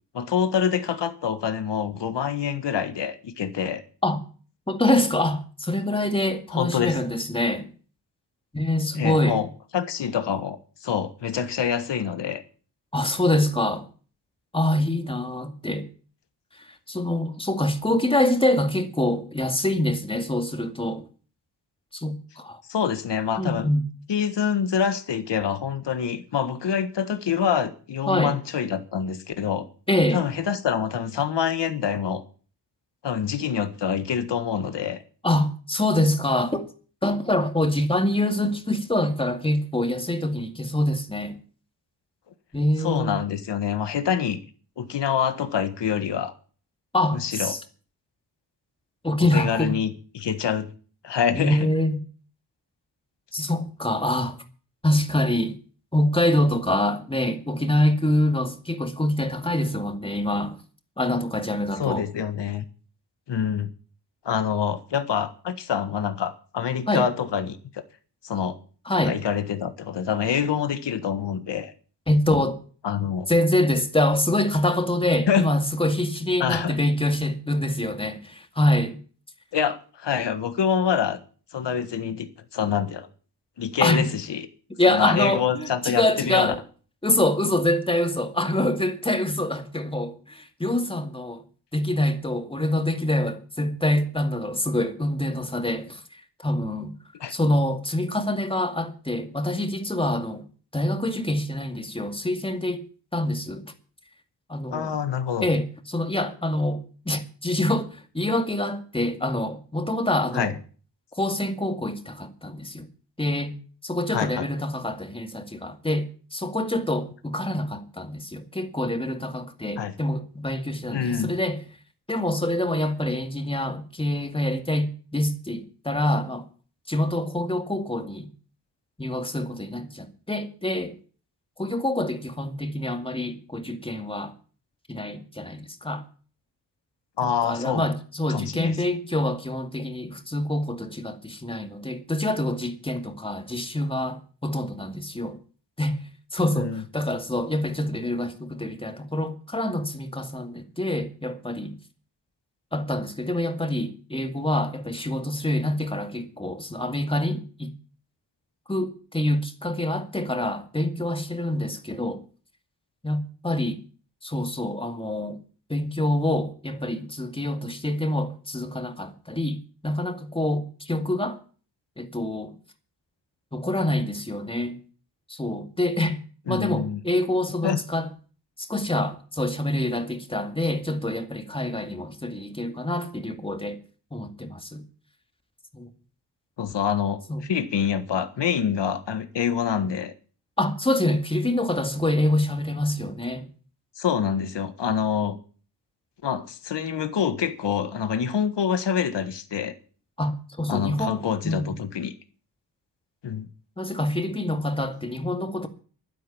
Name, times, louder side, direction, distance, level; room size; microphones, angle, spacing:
voice 1, 0.1-3.8 6.5-7.0 8.9-9.5 9.7-12.4 22.7-23.7 24.1-29.7 30.1-32.2 33.0-35.0 42.8-44.4 44.8-46.3 47.1-47.5 49.3-50.7 51.0-51.7 61.8-62.7 63.3-63.7 64.2-67.8 68.2-68.6 69.0-71.7 72.8-73.3 75.3-75.5 76.4-76.8 79.5-81.2 81.5-83.1 83.6-84.5 84.8-86.5 97.2-97.3 104.7-105.5 110.3-110.5 114.1-114.5 119.8-119.9 120.9-121.3 137.2-137.8 138.3-138.8 146.5-146.8 176.5-177.0 177.6-177.8 186.6-187.2 187.5-190.1 194.0-195.4 196.2-199.7 200.7-202.1 203.2-203.5, left 8 dB, 75° left, 1.6 m, -26 dB
voice 2, 4.7-7.7 8.5-9.4 12.9-13.8 14.5-15.9 16.9-21.0 21.9-22.6 23.4-23.8 28.1-28.3 29.9-30.2 35.2-36.6 37.0-41.4 42.5-43.2 46.9-47.6 49.0-49.8 51.4-52.0 53.3-54.4 54.8-55.6 55.9-60.6 61.0-62.1 66.9-67.1 68.9-69.2 72.1-72.6 73.3-79.0 83.8-84.0 84.8-86.6 87.0-91.4 91.7-96.0 96.4-97.0 97.3-100.5 100.7-102.8 103.1-103.7 104.5-105.0 105.4-110.6 111.2-112.9 113.2-113.5 113.8-116.1 116.3-121.6 122.1-126.5 126.9-128.3 129.0-131.0 131.6-134.3 134.9-136.0 137.2-145.4 145.8-146.0 146.3-151.8 152.7-157.7 158.7-162.2 163.0-163.8 164.2-165.4 165.7-171.4 172.0-172.5 173.5-174.8 175.3-176.2 176.5-178.1 178.6-183.8 184.1-184.8 185.7-185.9 187.3-187.4 190.6-193.5 200.2-201.7 203.8-205.7, left 1 dB, 10° left, 2.2 m, -25 dB
11.5 x 10.5 x 8.4 m
wide cardioid pair, 120°, 43 cm